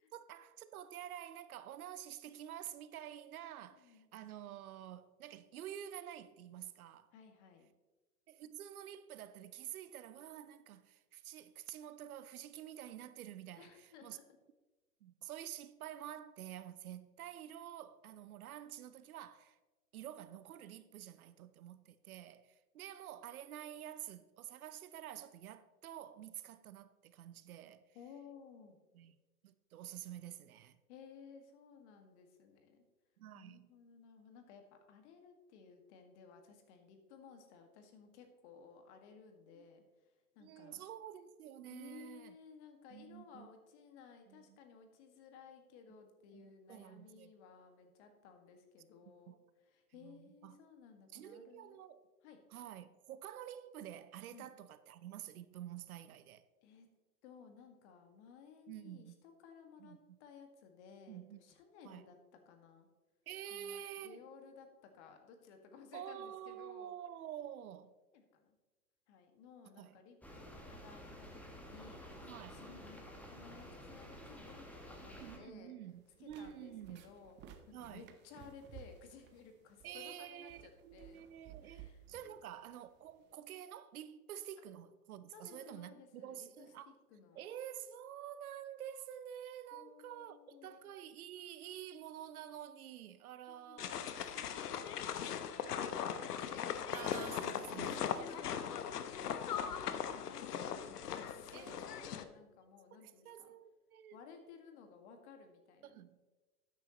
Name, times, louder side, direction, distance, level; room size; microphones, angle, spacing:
voice 1, 0.1-7.1 8.3-14.2 15.0-19.6 19.9-27.8 28.9-29.1 29.4-30.8 33.2-33.7 39.5-39.7 40.4-42.4 42.9-43.5 44.3-44.6 46.3-47.3 49.3-49.4 50.0-50.6 51.1-52.0 52.5-56.5 58.7-59.2 59.8-60.2 61.1-61.4 61.8-62.1 63.3-64.2 65.9-67.9 69.8-70.0 72.2-72.6 75.2-77.0 77.7-78.1 79.8-86.9 87.3-94.1 96.9-98.4 101.5-101.9 102.9-103.0 103.2-104.2 105.9-106.4, right 11 dB, 65° right, 0.8 m, -49 dB
voice 2, 3.7-4.1 7.1-7.7 13.6-14.2 27.9-28.8 30.9-32.8 33.3-40.8 41.7-51.8 52.2-52.4 54.3-54.5 56.6-56.9 57.2-62.2 62.5-62.9 63.5-66.9 68.1-68.6 69.1-72.2 72.5-75.7 76.2-77.4 77.7-81.2 81.6-82.3 85.3-87.4 89.7-90.9 93.5-97.0 97.4-103.5 104.1-105.9, left 6 dB, 45° left, 1.8 m, -58 dB
sound 1, 70.2-75.4, equal, 5° left, 1.4 m, -51 dB
sound 2, 75.9-83.3, right 9 dB, 25° right, 0.7 m, -58 dB
sound 3, 93.8-102.2, left 8 dB, 80° left, 0.9 m, -39 dB
12.5 x 9.2 x 3.0 m
hypercardioid pair, 115°, 46 cm